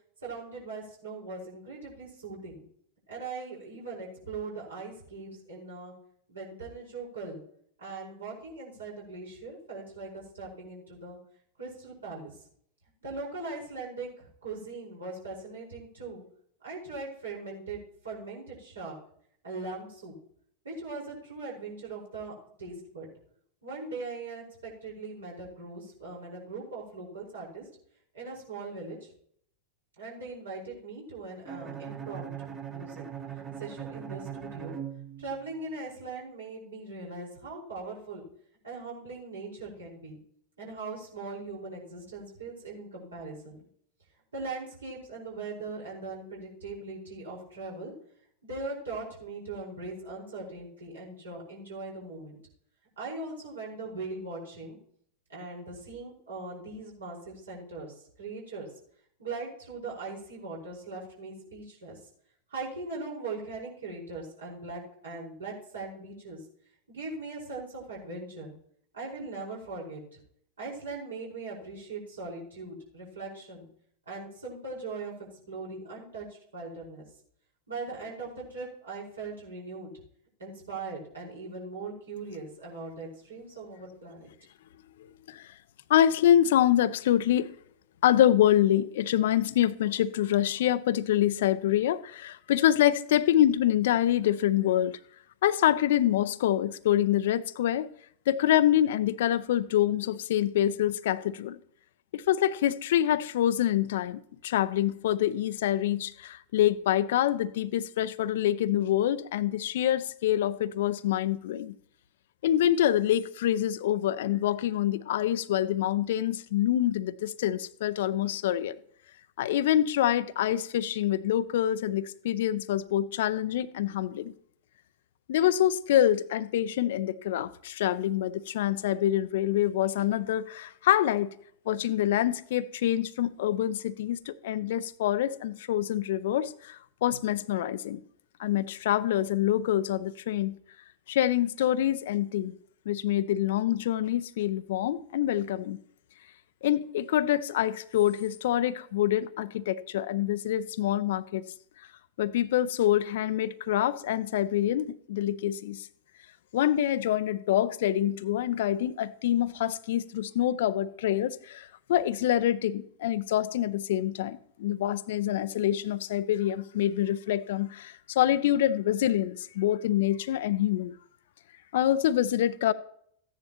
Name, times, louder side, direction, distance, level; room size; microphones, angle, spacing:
voice 1, 0.2-2.6 3.1-5.9 6.3-7.4 7.8-11.2 11.6-12.3 13.0-16.2 16.6-17.8 18.0-19.0 19.4-20.2 20.6-23.1 23.6-27.6 28.1-29.1 30.0-33.0 33.6-34.8 35.2-38.2 38.6-40.2 40.6-43.6 44.3-47.9 48.4-52.4 53.0-54.8 55.3-58.7 59.2-62.0 62.5-66.4 66.9-68.5 68.9-70.2 70.6-73.7 74.1-75.1 75.5-77.0 77.7-79.9 80.4-84.3, right 3 dB, 70° right, 5.3 m, -40 dB
Bowed string instrument, 31.5-35.6, right 9 dB, 20° right, 1.1 m, -40 dB
voice 2, 85.9-87.5 88.0-95.0 95.4-97.9 98.3-101.6 102.1-111.7 112.4-118.8 119.4-124.3 125.3-131.3 131.7-138.0 138.4-140.5 141.1-142.5 142.9-145.8 146.6-151.4 152.2-155.9 156.5-171.0 171.7-172.7, left 12 dB, 55° left, 0.5 m, -26 dB
15.0 x 10.0 x 3.0 m
figure-of-eight pair, 90°, 0 cm